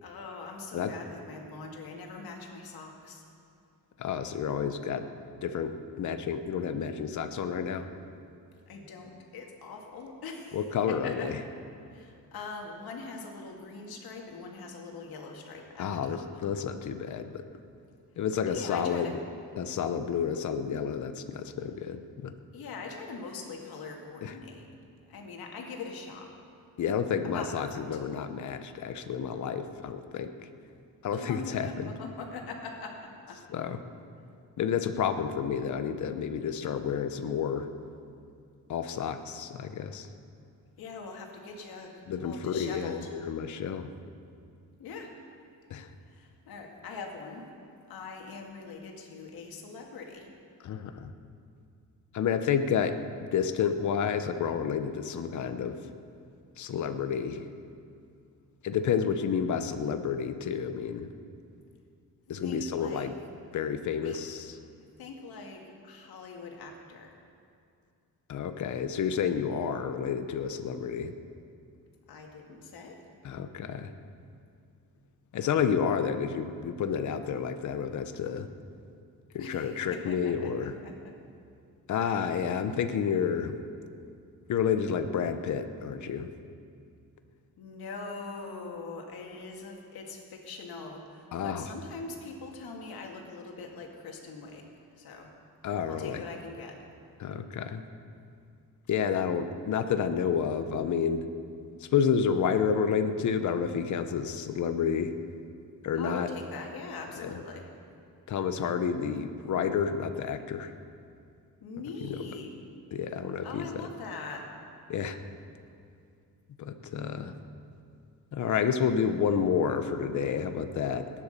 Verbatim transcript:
Oh, I'm so That bad with my laundry. I never match my socks. Oh, so you're always got different matching. You don't have matching socks on right now? I don't. It's awful. What color are they? Uh, one has a little green stripe and one has a little yellow stripe at the Oh, that's, top. that's not too bad, but if it's like a Yeah, I try solid, to. a solid blue and a solid yellow, that's that's no good. But Yeah, I try to mostly color coordinate. I mean, I, I give it a shot. yeah, I don't think I'm my not socks have perfect. ever not matched actually in my life. I don't think, I don't think it's happened. So maybe that's a problem for me though. I need to maybe just start wearing some more off socks, I guess. Yeah, we'll have to get you Living all free, yeah, disheveled. on my show. Yeah. All right, I have one. I am related to a celebrity. Uh-huh. I mean, I think uh, distant wise, like we're all related to some kind of celebrity. It depends what you mean by celebrity too. I mean, it's gonna be Think someone like like very famous. think like Hollywood actor. Okay, so you're saying you are related to a celebrity. I didn't say. Okay. It sounds like you are there because you you putting that out there like that. I don't know if that's to you're trying to trick me or ah yeah, I'm thinking you're you're related to like Brad Pitt, aren't you? No, it isn't. It's fictional. But Ah, sometimes people tell me I look a little bit like Kristen Wiig. So all I'll take right. what I can get. Okay. Yeah, and I don't, not that I know of. I mean, supposedly there's a writer I'm related to, but I don't know if he counts as celebrity or Oh, I'll not. take that. Yeah, Yeah. absolutely. Thomas Hardy, the writer, not the actor. I don't know if you know, Neat. but yeah, I don't know if Oh, I he's that. love that. Yeah, but uh, all right, I guess we'll do one more for today. How about that?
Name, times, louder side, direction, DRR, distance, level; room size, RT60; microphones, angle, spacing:
voice 1, 0.0-3.2 8.7-11.3 11.9-16.2 18.5-19.2 22.5-24.7 25.1-26.3 27.2-28.0 31.1-33.4 40.8-43.1 44.8-45.2 46.1-47.5 47.9-50.3 62.4-63.1 64.0-64.2 64.9-67.2 72.1-73.0 79.4-81.2 87.6-94.7 94.9-95.3 95.9-96.8 105.9-107.7 111.6-112.5 113.4-114.6, left 4 dB, 80° left, 1 dB, 2.3 m, -42 dB
voice 2, 4.0-5.1 5.4-7.9 10.5-11.4 15.8-17.5 18.2-19.2 19.6-22.3 24.2-24.3 26.8-30.3 31.0-31.9 33.5-33.8 34.6-37.7 38.7-40.1 42.1-43.9 45.7-45.9 50.6-51.1 52.1-53.0 53.3-55.8 56.6-57.4 58.6-61.1 62.3-63.1 63.5-64.6 68.3-71.1 73.2-73.9 75.3-78.5 79.3-80.7 81.9-83.6 84.5-86.3 91.3-91.7 95.6-96.2 97.2-97.8 98.9-101.2 101.9-105.1 105.8-106.3 107.2-107.3 108.3-110.7 112.0-112.2 112.9-113.7 114.9-115.2 116.6-117.3 118.3-121.1, left 7 dB, 55° left, 8 dB, 0.8 m, -30 dB
17.5 x 10.5 x 6.8 m, 2.4 s
wide cardioid pair, 180°, 36 cm